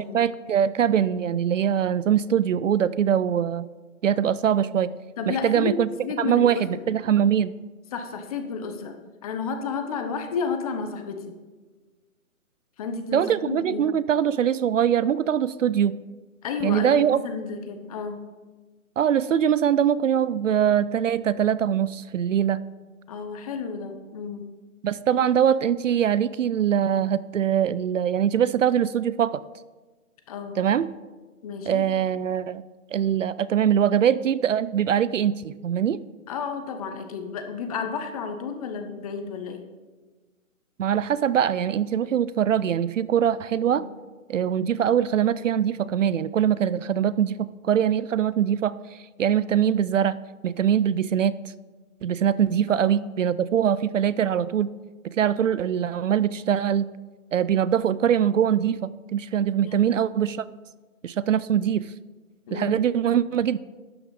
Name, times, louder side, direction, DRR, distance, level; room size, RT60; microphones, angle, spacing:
voice 1, 0.0-3.7 4.0-4.9 5.3-5.9 6.2-7.6 13.1-16.0 16.6-17.2 19.0-22.6 24.8-29.4 30.6-30.9 31.7-32.6 32.9-36.0 40.8-43.8 44.3-50.2 50.4-51.4 52.0-54.7 55.0-56.9 57.3-60.5 61.0-61.9 62.5-63.6, right 9 dB, 60° right, 17 dB, 0.5 m, -22 dB
voice 2, 5.2-5.8 6.0-7.0 7.9-9.0 9.2-11.3 12.8-13.8 16.4-18.2 23.1-24.5 30.3-30.5 31.4-31.8 36.3-39.6 43.7-43.9 52.7-52.9 59.6-59.9 60.3-60.4 62.5-62.8, left 5 dB, 25° left, 7 dB, 1.0 m, -32 dB
12.0 x 9.0 x 3.9 m, 1.3 s
hypercardioid pair, 150°, 42 cm